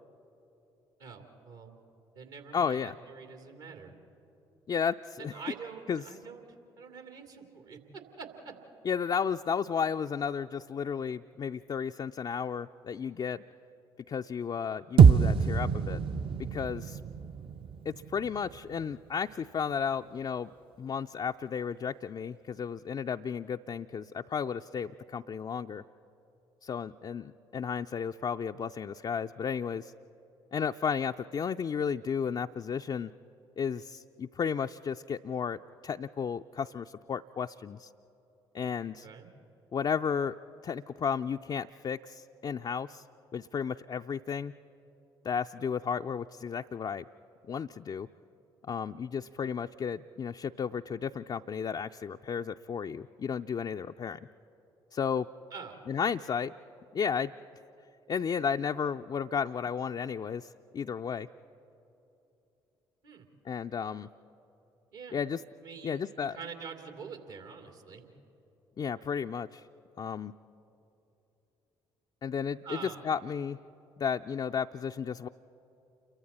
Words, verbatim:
Oh, well, then never Oh, mind, yeah. story doesn't matter. Yeah, that's Then I don't I 'cause don't I don't have an answer for you. Yeah, th that was that was why it was another just literally maybe thirty cents an hour that you get because you, uh, you move that tier up a bit, because it's pretty much and I actually found that out, you know, months after they rejected me 'cause it was ended up being a good thing 'cause I probably would've stayed with the company longer. So, in in in hindsight, it was probably a blessing in disguise, but anyways, I ended up finding out that the only thing you really do in that position is you pretty much just get more technical customer support questions, and Okay. whatever technical problem you can't fix in-house, which is pretty much everything that has to do with hardware, which is exactly what I wanted to do, um, you just pretty much get it, you know, shipped over to a different company that actually repairs it for you. You don't do any of the repairing. So, Oh. in hindsight, yeah, I in the end, I never would've gotten what I wanted anyways, either way. Hmm. And, um, Yeah. yeah, just I mean, yeah, you just you that. kinda dodged a bullet there, honestly. Yeah, pretty much, um and then it it just Ah. got me that, you know, that position just wa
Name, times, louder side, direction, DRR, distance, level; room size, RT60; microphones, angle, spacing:
voice 1, 1.0-1.7 2.1-4.0 5.2-6.5 6.8-7.8 8.2-8.5 38.8-39.3 55.5-55.8 63.0-63.3 64.9-65.2 65.6-68.1 72.6-73.0, right 5 dB, 75° right, 3 dB, 2.6 m, -45 dB
voice 2, 2.5-2.9 4.7-5.3 5.9-6.0 8.8-13.4 14.1-16.0 16.4-17.0 17.9-20.5 20.8-25.8 26.6-29.9 30.5-33.1 33.6-35.6 35.8-37.9 38.5-39.1 39.7-40.3 40.6-43.1 43.3-44.5 45.2-47.1 47.5-48.1 48.7-54.3 54.9-55.3 55.9-56.5 56.9-57.3 58.1-61.3 63.5-64.1 65.1-65.4 65.8-66.4 68.8-69.7 70.0-70.3 72.2-73.6 74.0-75.3, left 7 dB, 35° left, 5 dB, 0.4 m, -33 dB
sound 1, 15.0-19.3, right 6 dB, 40° right, 0.7 m, -24 dB
29.0 x 22.5 x 4.3 m, 3.0 s
figure-of-eight pair, 45°, 13 cm